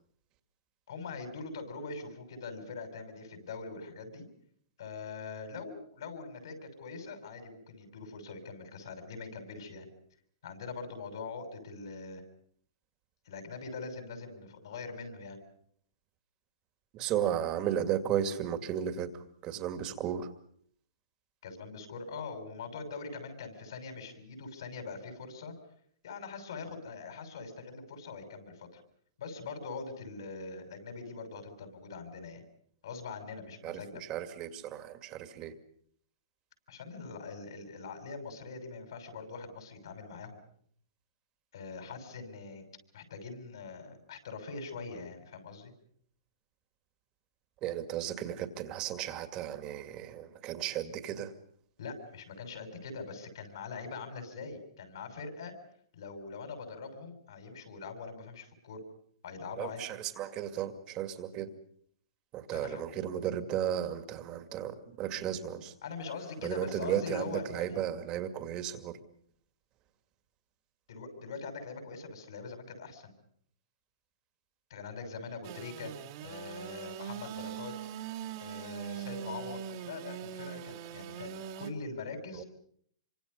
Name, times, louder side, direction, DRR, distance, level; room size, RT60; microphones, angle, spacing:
voice 1, 0.9-4.3 4.8-9.9 10.4-12.2 13.2-15.4 21.4-25.5 26.0-28.8 29.2-32.4 32.8-34.0 36.7-40.4 41.5-42.7 42.9-45.7 51.8-55.5 55.9-58.8 59.2-59.8 62.5-62.8 65.8-67.8 70.9-73.1 74.7-75.9 76.2-77.7 78.4-82.4, left 4 dB, 70° left, 6 dB, 6.5 m, -43 dB
voice 2, 16.9-20.3 33.6-35.5 47.6-51.3 59.5-61.5 62.3-65.7 66.4-68.9 82.3-82.4, right 10 dB, 30° right, 9 dB, 2.2 m, -34 dB
Engine / Sawing, 75.4-81.7, right 9 dB, 50° right, 2.3 m, -41 dB
26.0 x 25.0 x 5.4 m, 0.64 s
hypercardioid pair, 145°, 2 cm